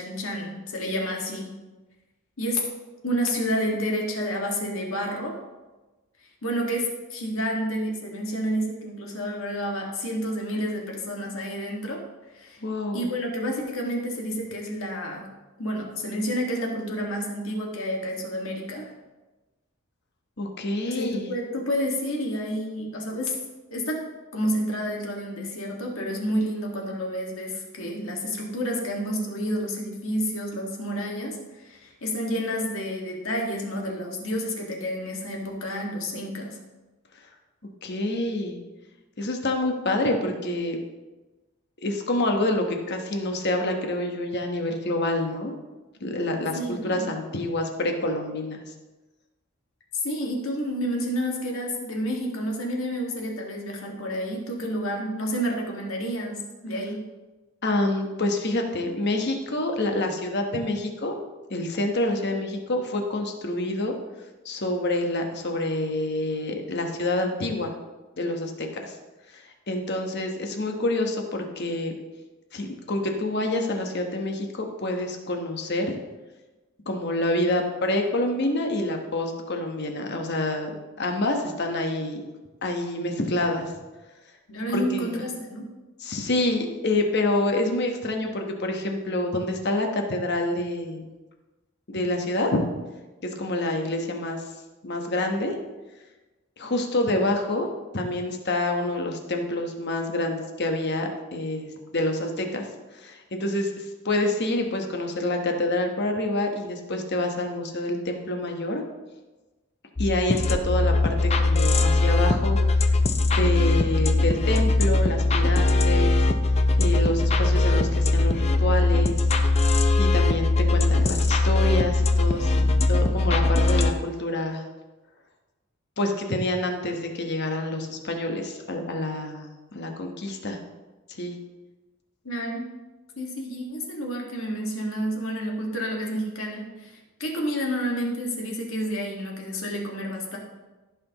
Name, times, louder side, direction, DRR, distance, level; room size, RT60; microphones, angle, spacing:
voice 1, 0.0-1.5 2.4-2.7 3.0-5.4 6.4-12.0 12.3-12.6 12.9-15.3 15.6-18.9 20.9-23.3 23.7-24.1 24.3-36.6 46.5-47.1 49.9-57.0 84.5-85.7 132.2-132.7 133.2-140.4, equal, 70° left, 0 dB, 1.8 m, -29 dB
voice 2, 12.6-13.1 20.4-21.3 37.8-38.6 39.2-40.8 41.8-45.5 46.0-48.6 57.6-61.2 61.5-63.9 64.4-67.7 68.2-68.9 69.3-71.9 72.5-75.9 76.9-82.2 82.6-83.7 84.7-85.2 86.0-91.1 91.9-92.6 93.2-94.4 94.8-95.5 96.6-97.7 97.9-102.7 102.9-108.8 110.0-112.9 113.3-116.2 116.8-119.2 120.0-124.6 126.0-129.5 129.7-130.6 131.1-131.4, left 1 dB, 50° left, 3 dB, 1.1 m, -27 dB
sound 1, 110.0-123.9, left 2 dB, 30° left, 0.5 m, -21 dB
15.0 x 5.8 x 3.0 m, 1.2 s
head